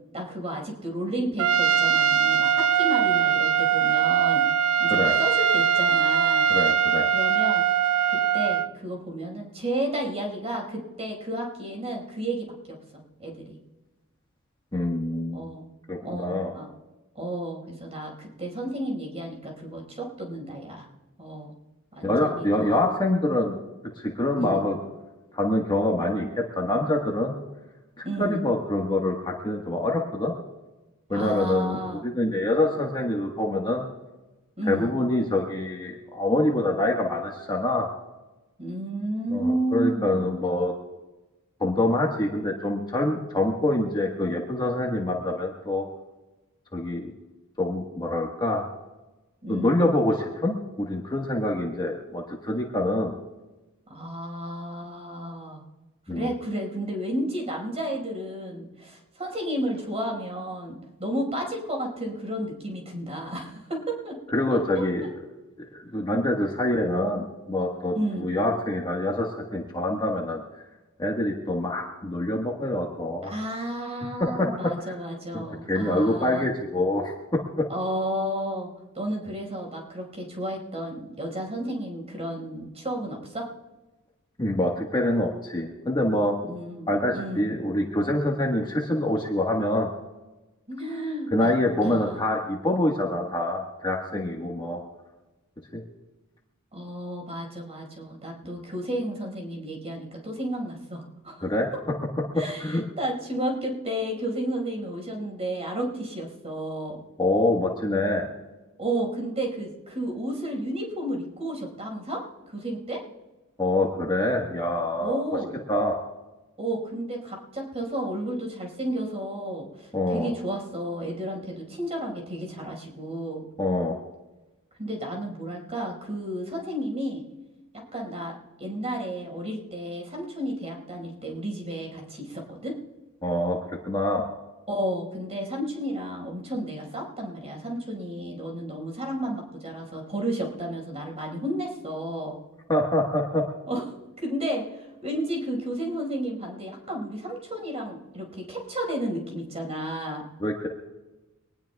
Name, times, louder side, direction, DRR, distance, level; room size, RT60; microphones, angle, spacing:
voice 1, 0.1-4.4 4.8-6.5 7.1-7.6 8.1-12.8 13.2-13.6 15.3-15.6 16.0-16.7 17.1-20.9 21.2-21.5 21.9-22.8 24.4-24.7 28.0-28.4 31.1-32.1 34.6-34.9 38.6-40.3 49.4-49.8 53.9-55.6 56.1-64.2 64.5-64.8 67.9-68.3 73.2-76.5 77.7-78.7 78.9-83.5 86.4-87.5 90.7-91.5 91.8-92.2 96.7-101.5 102.4-107.0 108.8-113.0 114.9-115.6 116.6-123.4 124.8-127.2 127.9-132.8 134.7-142.4 143.7-143.8 144.2-150.2, right 1 dB, 30° right, 1 dB, 5.1 m, -32 dB
Trumpet, 1.4-8.7, right 8 dB, 90° right, 0.5 m, -21 dB
voice 2, 6.5-7.1 14.7-15.5 15.9-16.5 22.0-23.6 24.0-24.8 25.3-27.3 28.0-30.3 31.1-33.8 34.6-37.9 39.3-40.7 41.6-45.8 46.7-47.1 47.6-48.6 49.5-53.1 56.1-56.3 64.3-65.1 65.9-70.4 71.0-73.3 74.2-74.5 74.9-75.0 75.3-77.7 84.4-86.4 86.9-89.9 91.3-94.8 95.7-95.8 101.4-101.7 102.3-102.8 107.2-108.3 113.6-115.2 115.7-116.0 119.9-120.3 123.6-123.9 133.2-133.6 133.8-134.2 142.7-143.4 150.4-150.7, left 1 dB, 20° left, -1 dB, 1.5 m, -25 dB
24.5 x 19.5 x 2.3 m, 1.1 s
head